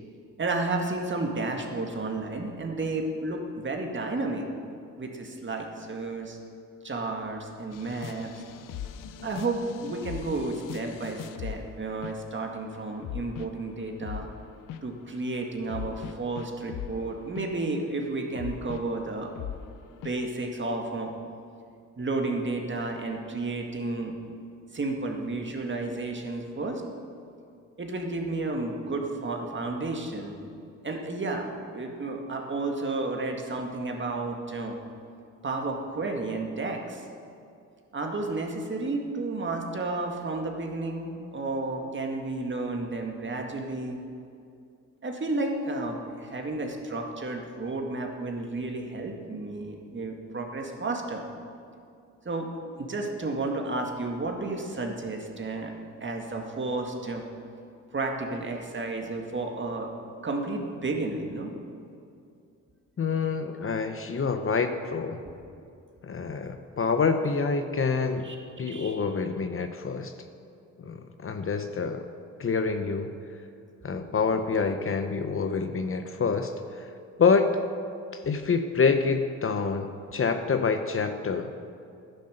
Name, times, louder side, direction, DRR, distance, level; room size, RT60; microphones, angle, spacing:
voice 1, 0.4-4.5 5.0-6.4 6.8-8.4 9.2-14.3 14.8-19.3 20.0-21.1 22.0-24.1 24.7-26.8 27.8-30.5 30.8-34.8 35.4-37.1 37.9-44.0 45.0-51.2 52.3-52.5 52.8-55.7 56.0-57.2 57.9-59.9 60.2-61.5 68.2-68.4 68.7-69.0, right 2 dB, 35° right, 2 dB, 2.0 m, -32 dB
sound 1, 7.7-11.7 12.0-12.4 12.8-14.4 14.7-14.9 15.7-19.7 20.0-20.1, left 9 dB, 75° left, 0.7 m, -39 dB
voice 2, 63.0-65.2 66.0-68.2 68.6-70.1 70.8-72.1 72.4-73.1 73.8-76.5 77.2-77.6 78.1-81.5, left 5 dB, 40° left, 8 dB, 0.9 m, -27 dB
12.0 x 10.0 x 6.5 m, 2.5 s
cardioid pair, 75°, 32 cm